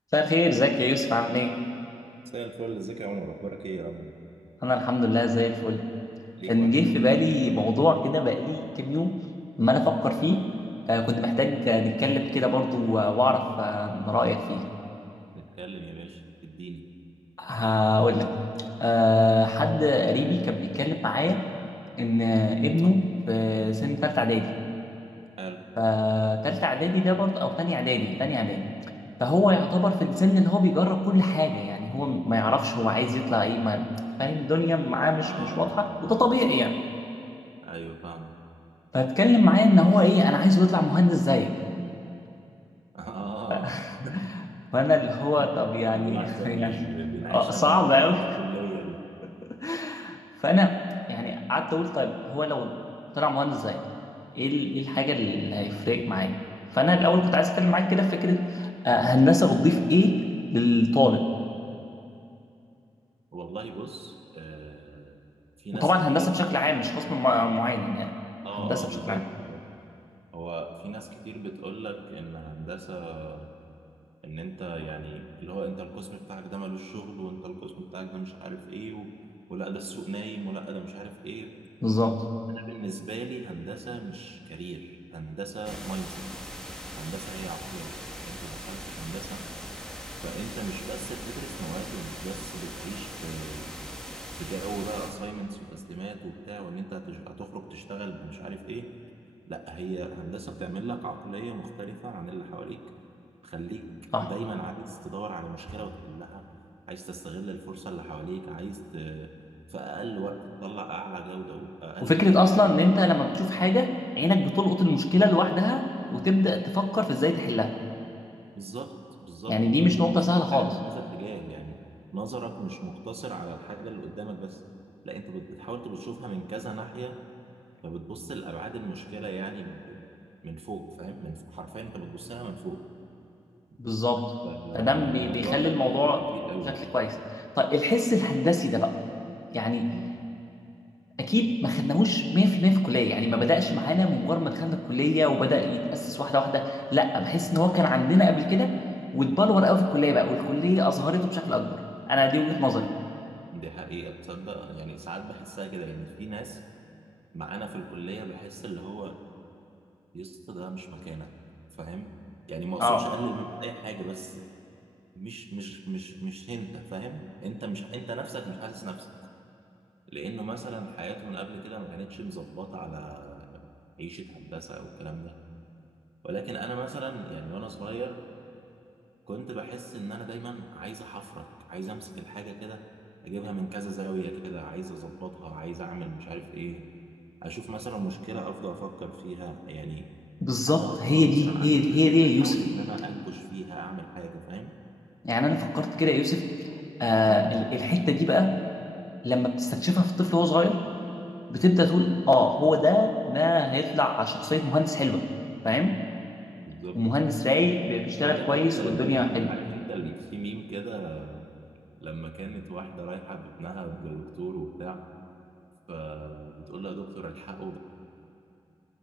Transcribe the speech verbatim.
مساء الخير، ازيك يا يوسف؟ عامل ايه؟ مساء الفل، ازيك يا عمر؟ اخبارك ايه يا عم؟ انا الحمد لله زي الفل. ليه كان جه في وحش. بالي موضوع كده بقالي كام يوم ما انا افكر فيه. آه، كنت محتاج آه، نتكلم كده برضو و- واعرف آه، رايك فيه. اتكلم يا باشا، اديني. هقول لك. أه حد قريبي كان بيتكلم معايا ان ابنه في سن تالتة اعدادي. حلو. فتالتة اعدادي ده برضه او تانية اعدادي تانية اعدادي. فهو يعتبر في السن اللي هو بيجرب كل حاجة، يعني هو ما يعرفش هو عايز يطلع ايه، ما فاهم الدنيا معاه مش مش اه. واضحة، وده طبيعي يعني. ايوه فاهم. فاتكلم معايا ان هو ايه، انا عايزه يطلع مهندس زيك. اه. فانا اللي هو طب يعني اللحظه دي يعني ب- آه، بنعيشها صعب مع قوي. في الكليه دي. فانا يعني قعدت اقول طيب هو لو طلع مهندس زيك، ايه ال- ايه الحاجه اللي هيفرق معايا؟ فانا الاول كنت عايز اتكلم معاك كده في فكره. آه، هندسه بتضيف ايه للطالب؟ والله بص، آه في ناس وطبعا هندسه كتير. بشكل عام مش قسم مع- معين يعني. اه هندسه اه بشكل عام. بالظبط بالظبط. هو في ناس كتير بتقول لك ان هندسه، ان انت يعني اللي هو انت القسم بتاعك ده ملوش شغل، وانت القسم بتاعك ده مش عارف ايه و... ولا ده السوق نايم، ولا ده مش عارف ايه. بالظبط. انا بالنسبه لي هندسه مش كارير، هندسه مايند سيت. هندسه هي عقليه. انت دخلت هندسه، فانت مش بس بتدرس مواد، ومش بس بتعيش في في جو بقى اساينمنتس وتسليمات وبتاع، وان انت هتش- هتخرج تشتغل مش عارف ايه. لا، هي هندسه بتعمل لك عقليه مختلفه عن اللي حواليك، تخليك صح. دايما عايز تدور على مشكله وتحلها، عايز تستغل الفرصه اللي حواليك، عايز ت... في اقل وقت تطلع اعلى جوده واقل وفكره اصلا ان انت لما بتشوف حاجه عينك بتلقط المشكله لوحدها وتبدا تفكر في ازاي تحلها. بالظبط بالظبط. يعني دي مش نقطه سهله وبتشوف الحاجة من خالص. كذا اتجاه يعني. نظرك مش مقتصر على الحاجة اللي قدامك بس، لا انت بت- بتحاول بتشوفها من كذا ناحية، فبتبص لأبعاد المشكلة يعني ب- من فوق، فاهم؟ من فوق حرفيا، انت بتبص لها من فوق. بالظبط. فده بي- فالموضوع بيخلي ده بيفرق الموضوع كتير قوي. بشكل كويس. طيب الحس الهندسي ده بقى، يعني اكيد ما خدناهوش مية في المية في الكليه، يعني ما بداش معانا من مجرد ما دخلنا الكليه وبدا يتاسس واحده واحده. لا، بحس ان هو كان عندنا قبل كده واتبلور قوي في الكليه بقى، والكليه اظهرته بشكل اكبر. انا دي وجهه نظري. دي حقيقة، تصدق يعني ساعات بحسها كده، يعني في ناس معانا في الكلية بحس اللي هو يسطا ده مش مكانك، فاهم؟ يعني ما اقصدش اقلل اه. منه اي حاجة، بس مش مش مش مش انت فاهم، انت مش انت نفسك مش حاسس نفسك، لانه مثلا حياته من قبل كده ما كانتش مظبطه على عيشه هندسه او الكلام ده. ولكن انا مثلا يعني وانا صغير كنت بحس ان انا دايما عايز احفرك، عايز امسك الحاجه كده، اجيبها من كذا زاويه كده، عايز اظبطها، عايز اعمل مش عارف ايه، اشوف مثلا مشكله افضل افكر فيها يعني، بالظبط، هي اقعد مثلا دي هي دي عندي هي دي يا احاول ان يوسف. انا انكش فيها اعمل حاجه، فاهم؟ يعني انا فكرت كده يا يوسف. آه ال- الحته دي بقى لما بتستكشفها في الطفل وهو صغير بتبدا تقول اه هو ده ده هيطلع شخصيه مهندس حلوه. فاهم؟ بالظبط. ومهندس رايق بي- بيشتغل عارف انت كويس والدنيا ال... حلوه. عارف انت ال... في ميم كده، لما كانت واحدة رايحة بابنها لدكتور وبتاع، فبتقول له يا دكتور الحقه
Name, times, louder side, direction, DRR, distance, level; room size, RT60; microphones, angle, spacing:
voice 1, 0.1-1.5 4.6-5.8 6.5-9.1 9.6-10.4 10.9-14.6 17.4-18.3 18.8-21.4 22.0-24.5 25.8-28.6 29.2-33.9 34.2-36.7 38.9-41.5 43.5-43.8 44.1-44.3 44.7-46.7 47.3-48.2 49.5-50.8 51.1-52.7 53.1-53.8 54.3-56.4 56.7-60.2 60.5-61.2 65.7-68.1 68.6-69.2 81.8-82.2 104.1-104.3 112.0-115.8 116.1-117.7 119.5-120.7 133.8-134.2 134.7-136.2 136.7-138.9 139.5-139.9 141.2-148.7 149.1-151.8 152.1-152.9 162.8-163.0 190.4-192.6 195.2-196.4 197.0-198.6 199.2-200.8 201.5-205.2 205.6-206.0 206.9-209.5, left 2 dB, 30° left, 7 dB, 1.6 m, -23 dB
voice 2, 2.3-4.1 6.4-7.2 10.2-10.4 15.3-16.8 25.4-25.6 29.5-29.7 35.2-36.3 37.6-38.3 42.9-44.2 44.9-45.0 45.4-45.5 45.9-49.1 54.9-55.1 63.3-65.2 65.6-66.7 68.4-69.6 70.3-73.5 74.2-79.1 79.5-81.5 82.5-86.2 87.0-89.4 90.2-93.7 94.3-98.9 99.5-102.8 103.4-103.9 104.2-106.4 106.9-109.3 109.7-112.6 118.5-118.9 119.2-121.8 122.1-124.6 125.0-127.2 127.8-130.0 130.4-132.8 134.4-136.8 139.9-140.1 153.5-156.6 157.3-159.2 160.1-161.3 161.8-162.1 162.5-164.5 165.1-169.1 170.1-173.6 174.0-175.3 176.2-178.2 179.3-182.8 183.2-186.8 187.4-190.1 190.7-194.7 197.2-197.6 206.7-207.0 207.5-207.6 208.2-211.5 212.0-215.0 215.9-217.8, right 3 dB, 65° right, 6 dB, 1.5 m, -37 dB
sound 1, 85.6-95.1, equal, 5° left, 2.7 m, -40 dB
21.5 x 18.0 x 7.1 m, 2.7 s
cardioid pair, 60°, 11 cm